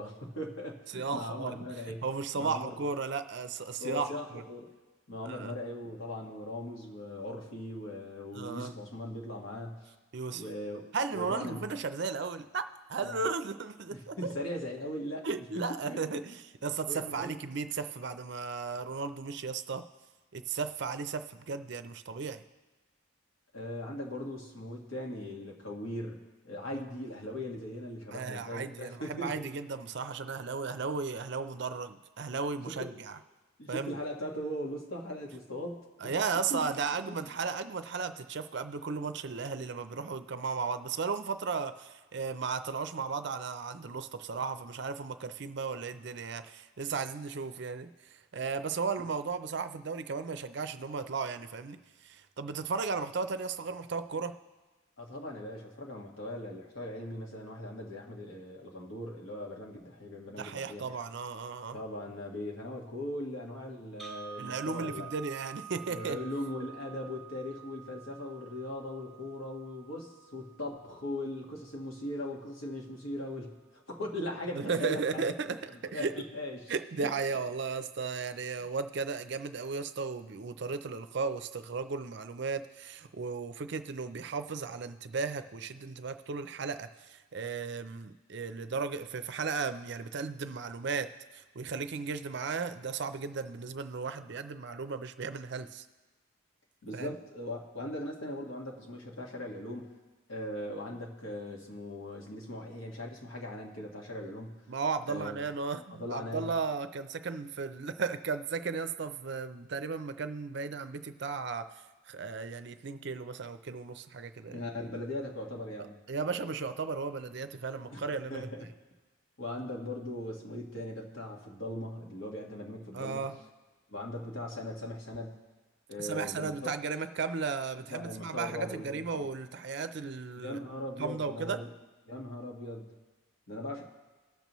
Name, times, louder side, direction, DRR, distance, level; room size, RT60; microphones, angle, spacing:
voice 1, 0.0-2.0 2.3-2.8 3.8-4.7 5.1-9.9 10.3-10.8 11.1-11.7 13.0-13.2 13.9-15.3 15.5-16.3 16.9-17.3 23.5-29.5 32.6-32.9 33.6-36.1 36.5-36.8 37.0-37.2 55.0-60.8 61.7-65.1 65.9-75.3 75.9-76.6 77.0-77.1 96.8-99.9 100.3-104.6 105.1-105.4 105.9-106.5 114.5-116.0 117.9-118.0 118.3-118.7 119.4-123.2 123.9-125.3 125.9-126.7 127.9-129.3 130.4-131.7 132.1-132.9 133.5-133.8, left 1 dB, 70° left, -1 dB, 1.7 m, -39 dB
voice 2, 0.9-1.7 2.0-4.4 5.2-5.5 8.3-8.7 10.1-10.4 10.9-14.3 15.2-16.3 16.6-19.9 20.3-22.4 28.1-33.1 33.7-34.0 36.0-54.4 60.4-61.8 64.4-66.2 74.5-76.2 76.7-95.8 96.9-97.2 104.7-114.6 116.1-118.5 122.9-123.3 126.0-131.6, right 5 dB, 55° right, 11 dB, 0.5 m, -35 dB
sound 1, 64.0-72.0, right 8 dB, ahead, 0.9 m, -49 dB
20.0 x 6.9 x 3.1 m, 1.3 s
head